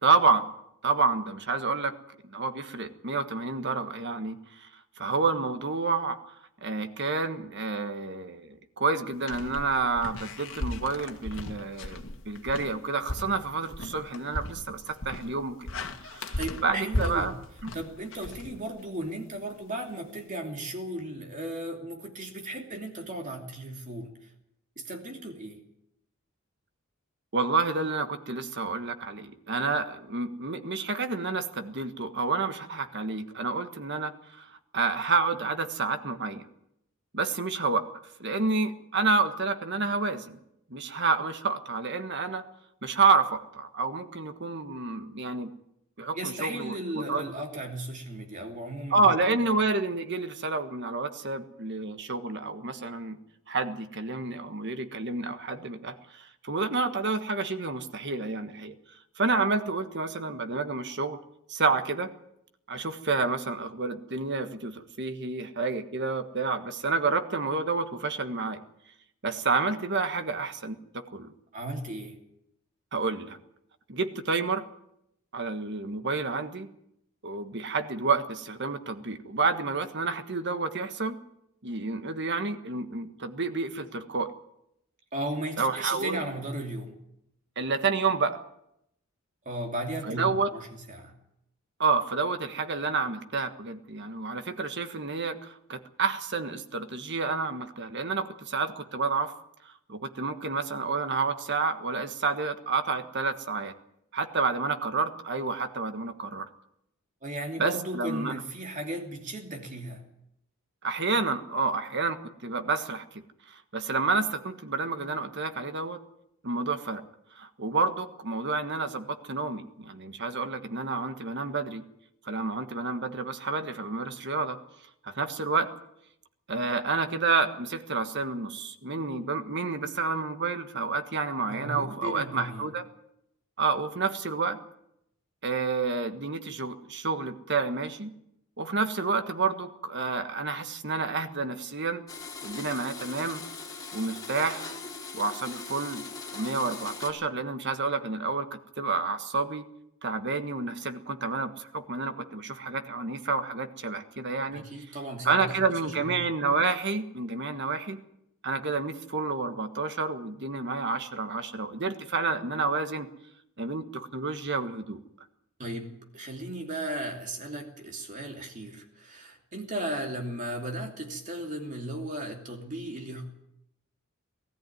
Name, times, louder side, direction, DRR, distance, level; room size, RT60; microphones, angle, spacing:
voice 1, 0.0-0.5 0.8-1.9 2.3-4.7 5.0-6.2 6.6-15.7 16.0-17.3 17.6-17.7 27.3-36.4 37.1-37.8 38.2-40.4 40.7-42.5 42.8-45.5 46.0-47.2 48.9-53.2 53.5-58.7 59.2-61.2 61.5-62.1 62.7-68.6 69.2-70.7 71.1-71.3 72.9-73.4 73.9-74.6 75.3-76.7 77.2-81.2 81.6-84.3 85.6-86.2 87.6-88.4 90.0-90.5 91.8-99.3 99.6-103.7 104.1-106.5 107.6-108.4 110.8-112.2 112.4-116.0 116.4-117.0 117.3-121.8 122.2-124.6 125.0-125.7 126.5-132.8 133.6-134.6 135.4-138.1 138.6-142.0 142.4-143.4 143.9-144.8 145.1-146.0 146.3-149.6 150.0-154.6 155.2-158.0 158.4-163.1 163.6-165.0, right 4 dB, 55° right, 9 dB, 1.5 m, -29 dB
sound 1, 9.2-19.1, left 1 dB, 60° left, 2.0 m, -36 dB
voice 2, 16.4-17.3 17.7-24.1 24.8-25.6 46.1-49.0 71.5-72.2 85.1-87.0 89.4-91.1 107.2-110.0 131.5-132.7 154.5-155.6 155.8-156.1 165.6-173.3, right 1 dB, 35° right, 3 dB, 2.9 m, -36 dB
Domestic sounds home sounds, 142.1-147.1, left 4 dB, 15° left, 3.7 m, -40 dB
19.5 x 14.0 x 9.4 m, 0.79 s
head